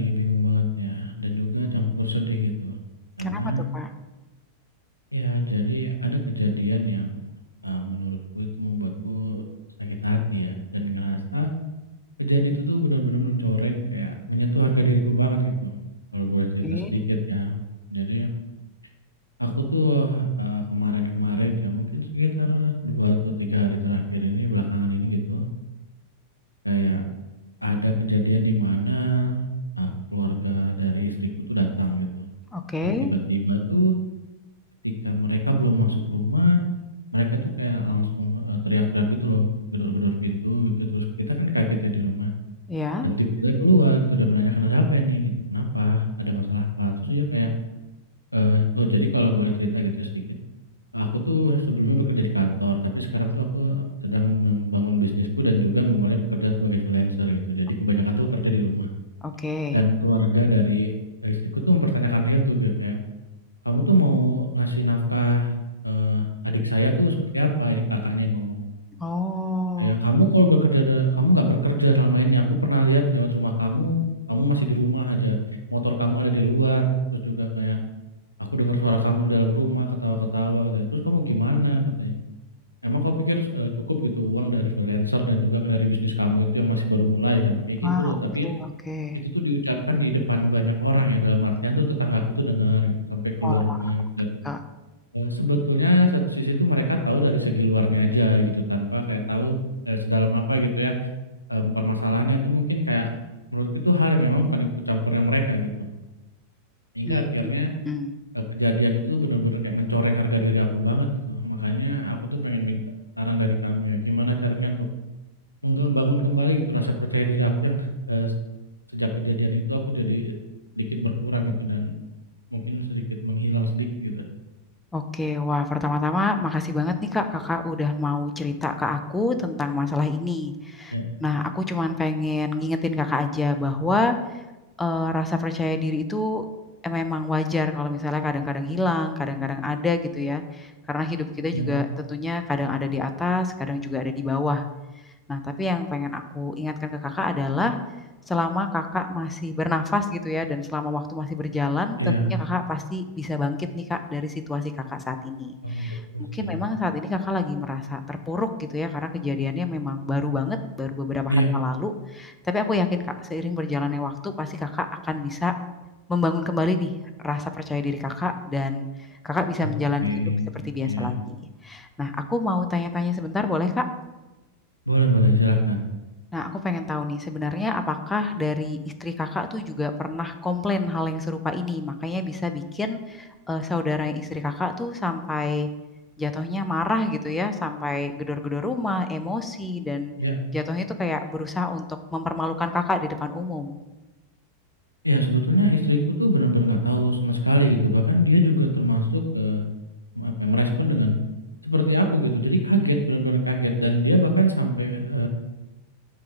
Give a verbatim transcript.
Ini membuatnya dan juga campur sedih gitu. Kenapa tuh, Karena Kak? ya jadi ada kejadian yang, eee, menurutku itu membuatku sakit hati ya dan ngerasa kejadian itu tuh bener-bener mencoreng kayak menyentuh harga diriku banget gitu. Kalau boleh cerita Oke. sedikit ya. Jadi aku tuh, eee, kemarin-kemarin ya mungkin sekitar dua atau tiga hari terakhir ini belakangan ini gitu, kayak ada kejadian di mana, eee, keluarga dari istriku tuh datang gitu. Dan Oke. tiba-tiba tuh ketika mereka belum masuk rumah, mereka tuh kayak langsung, eee, teriak-teriak gitu loh, gedor-gedor pintu gitu, terus kita kan kaget ya di rumah. Iya. Dan tiba-tiba keluar gitu dan menanyakan, "Ada apa ini? Kenapa? Ada masalah apa?" Terus dia kayak, eee, oh jadi kalau boleh cerita gitu sedikit, aku tuh sebelumnya bekerja di kantor, tapi sekarang tuh aku sedang membangun bisnisku dan juga memulai bekerja sebagai freelancer gitu. Jadi kebanyakan tuh kerja di rumah. Oke. Dan keluarga dari dari istriku tuh mempertanyakan itu gitu kayak, "Kamu tuh mau ngasih nafkah, eee, adik saya tuh seperti apa?" Ini kakaknya yang ngomong. Kayak, Oh. "Kamu kalau bekerja da kamu nggak bekerja selama ini, aku pernah lihat dengan rumah kamu, kamu masih di rumah aja, motor kamu ada di luar, terus juga kayak aku dengar suara kamu dalam rumah ketawa-ketawa, gitu. Terus kamu gimana?" Katanya. "Emang kamu pikir, eee, cukup gitu uang dari freelancer dan juga dari bisnis kamu itu yang masih baru mulai ya?" Kayak Ah, gitu. Tapi oke oke. itu tuh diucapkan di depan banyak orang ya, dalam artian tuh tetanggaku tuh dengar gitu, sampai Wah, keluarga oke, dan Kak. dan sebetulnya satu sisi itu mereka tahu dari segi luarnya aja gitu, tanpa kayak tahu, eee, sedalam apa gitu ya, eee, permasalahannya itu mungkin kayak menurutku itu hal yang memang bukan ikut campurnya mereka gitu. Hingga Mhm akhirnya, mhm. eee, kejadian itu bener-bener kayak mencoreng harga diri aku banget gitu. Makanya aku tuh pengen minta saran dari kamu ya, gimana caranya untuk membangun kembali gitu rasa percaya diri aku yang, eee, sejak kejadian itu aku jadi sedikit berkurang gitu dan mungkin sedikit menghilang sedikit gitu. Oke, wah pertama-tama makasih banget nih Kak, Kakak udah mau cerita ke aku tentang masalah ini. Ya. Nah, aku cuman pengen ngingetin Kakak aja bahwa, eee, rasa percaya diri itu, eee, memang wajar kalau misalnya kadang-kadang hilang, kadang-kadang ada gitu ya. Karena hidup kita juga Mhm. tentunya kadang ada di atas, kadang juga ada di bawah. Nah, tapi yang pengen aku ingatkan ke Kakak adalah selama Kakak masih bernafas gitu ya dan selama waktu masih berjalan, tentunya Iya. Kakak pasti bisa bangkit nih Kak dari situasi Kakak saat ini. Oh gitu. Mungkin memang saat ini Kakak lagi merasa terpuruk gitu ya karena kejadiannya memang baru banget, baru beberapa hari yang Iya. lalu. Tapi aku yakin Kak, seiring berjalannya waktu pasti Kakak akan bisa membangun kembali nih rasa percaya diri Kakak dan Kakak bisa menjalani Oke, hidup seperti biasa iya. lagi. Nah, aku mau tanya-tanya sebentar boleh Kak? Boleh boleh, silakan. Nah, aku pengen tahu nih, sebenarnya apakah dari istri Kakak tuh juga pernah komplain hal yang serupa ini? Makanya bisa bikin, eee, saudara istri Kakak tuh sampai jatuhnya marah gitu ya, sampai gedor-gedor rumah, emosi, dan Ya. jatuhnya itu kayak berusaha untuk mempermalukan Kakak di depan umum? Iya, sebetulnya istriku tuh benar-benar nggak tahu sama sekali gitu, bahkan dia juga termasuk, eee, apa ya, merespon dengan seperti aku gitu. Jadi kaget, benar-benar kaget dan dia bahkan sampai, eee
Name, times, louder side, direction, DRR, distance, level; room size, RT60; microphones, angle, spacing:
voice 1, 0.0-2.8 3.2-3.7 5.1-7.3 7.6-9.4 9.8-11.5 12.2-15.8 16.1-17.6 17.9-18.3 19.4-25.5 26.6-27.0 27.6-29.4 29.8-32.3 32.8-33.9 34.8-36.6 37.1-42.3 43.0-47.5 48.3-50.2 50.9-58.9 59.7-60.9 61.2-63.0 63.6-65.5 65.8-68.6 69.8-75.4 75.7-76.8 77.1-77.8 78.4-82.1 82.8-88.5 89.1-94.3 95.1-99.6 99.9-100.9 101.5-103.1 103.5-105.9 106.9-107.7 108.5-112.8 113.2-114.8 115.6-118.3 118.9-120.3 120.8-121.9 122.5-124.2 130.9-131.1 141.5-141.7 152.0-152.3 155.6-156.6 161.3-161.5 169.6-169.7 170.0-170.4 170.8-171.2 174.9-175.8 190.2-190.4 195.0-199.6 200.1-201.2 201.6-205.3, equal, 85° left, 5 dB, 0.7 m, -23 dB
voice 2, 3.2-3.9 16.6-17.0 32.5-33.1 42.7-43.1 59.2-59.8 69.0-70.0 87.8-89.2 93.4-93.8 94.4-94.6 107.1-107.3 107.8-108.1 124.9-134.4 134.8-136.5 136.8-144.7 145.3-147.8 148.3-165.6 166.1-170.1 170.6-171.4 171.6-173.9 176.3-185.7 186.2-190.1 190.5-191.9 192.1-193.8, left 3 dB, 10° left, 8 dB, 0.5 m, -27 dB
7.7 x 3.6 x 4.6 m, 1.1 s
figure-of-eight pair, 90°, 0 cm